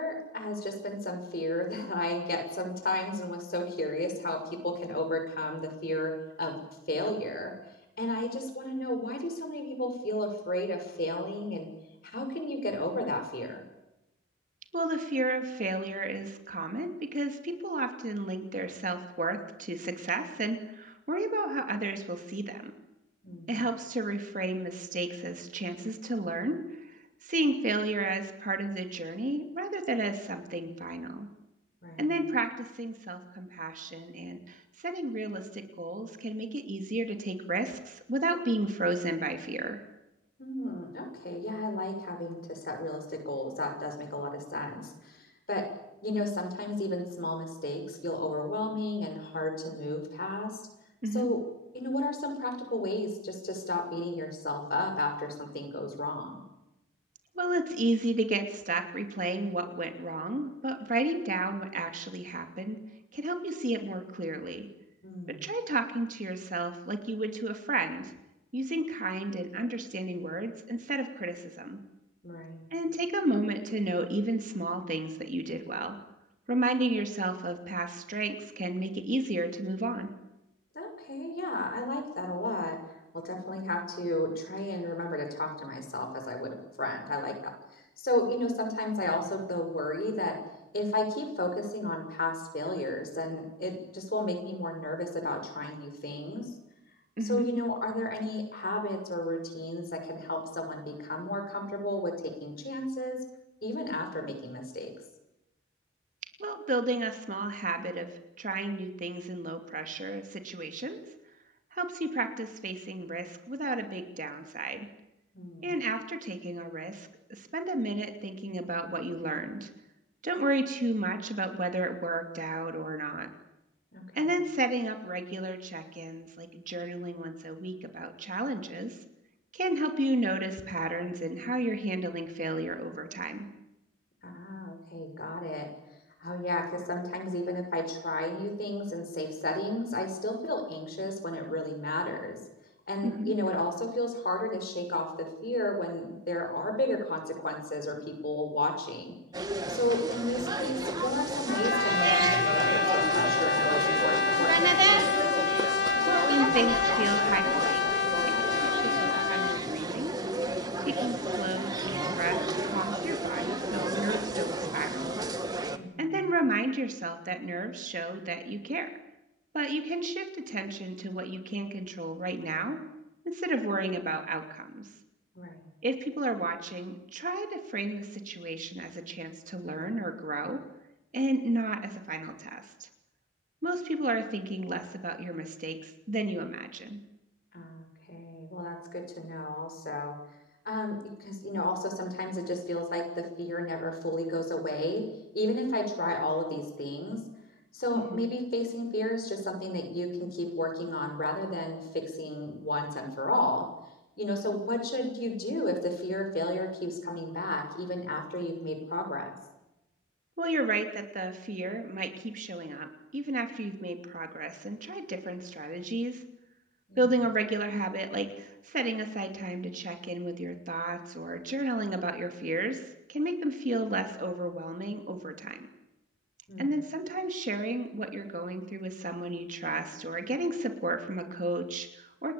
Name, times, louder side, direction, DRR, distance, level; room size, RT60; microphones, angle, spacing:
voice 1, 0.0-6.1 6.4-6.6 6.9-7.5 8.0-11.7 12.0-13.6 23.2-23.6 31.8-32.1 40.4-45.7 46.0-50.5 51.1-51.4 51.7-56.4 65.0-65.4 72.2-72.7 80.7-82.8 83.1-90.4 90.7-96.5 97.2-103.2 103.6-104.9 115.3-115.7 123.9-124.3 134.2-135.7 136.2-142.4 142.9-149.1 149.7-155.0 165.7-166.3 175.3-175.7 187.5-190.1 190.6-195.0 195.3-197.2 197.7-203.7 204.2-209.3 216.9-217.0 226.5-226.8, left 1 dB, 50° left, 6 dB, 6.6 m, -33 dB
voice 2, 14.7-22.7 23.5-31.3 32.0-39.8 51.0-51.3 57.3-62.8 63.1-64.7 65.3-68.1 68.5-71.8 72.7-76.0 76.5-80.1 97.2-97.5 106.4-108.1 108.4-111.0 111.7-114.9 115.6-119.7 120.2-123.3 124.1-129.0 129.5-133.5 143.0-143.3 156.1-157.8 158.2-160.1 160.8-165.2 166.0-168.9 169.5-172.8 173.2-174.9 175.8-180.6 181.1-182.9 183.6-187.0 197.9-198.2 210.4-216.2 217.0-225.7 226.6-232.3, right 2 dB, 40° right, 8 dB, 2.7 m, -32 dB
sound 1, 149.3-165.8, right 2 dB, 20° right, 1.4 m, -31 dB
Brass instrument, 151.5-159.7, left 4 dB, 65° left, 2.5 m, -27 dB
29.5 x 21.0 x 8.7 m, 0.90 s
head